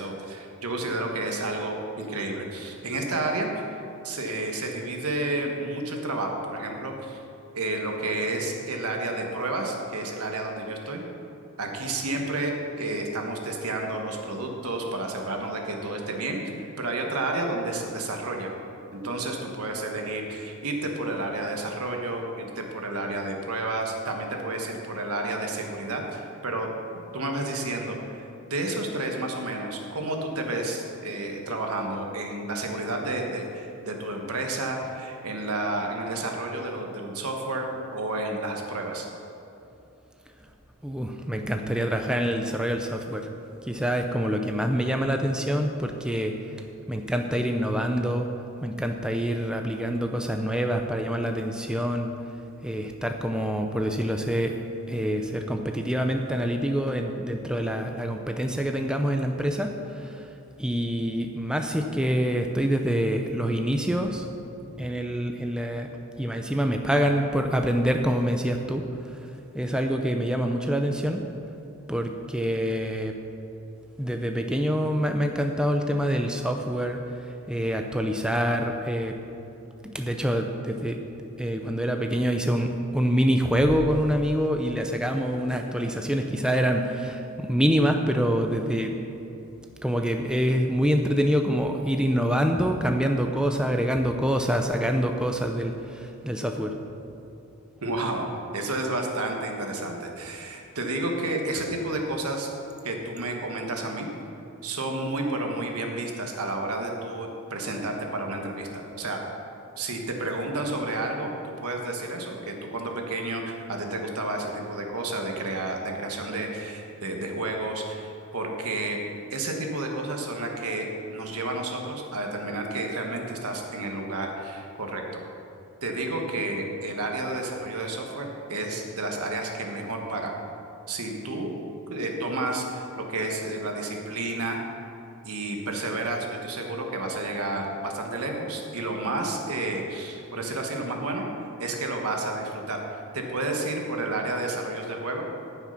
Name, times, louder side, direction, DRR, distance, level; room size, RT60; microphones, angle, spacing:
voice 1, 0.0-3.7 4.0-7.2 7.5-11.0 11.6-18.5 18.9-26.7 27.1-39.1 97.8-102.5 102.8-104.1 104.6-109.2 109.8-119.0 119.3-125.0 125.8-130.3 130.9-134.6 135.2-145.2, right 2 dB, 85° right, 2 dB, 1.4 m, -31 dB
voice 2, 40.8-43.3 43.6-46.5 46.9-48.3 48.6-52.1 52.6-54.5 54.9-60.3 60.6-64.3 64.8-65.9 66.2-68.8 69.5-71.2 71.9-73.2 74.0-79.2 79.8-81.0 81.4-89.0 89.8-96.7, equal, 5° right, 3 dB, 0.5 m, -26 dB
13.5 x 5.9 x 5.7 m, 2.8 s
head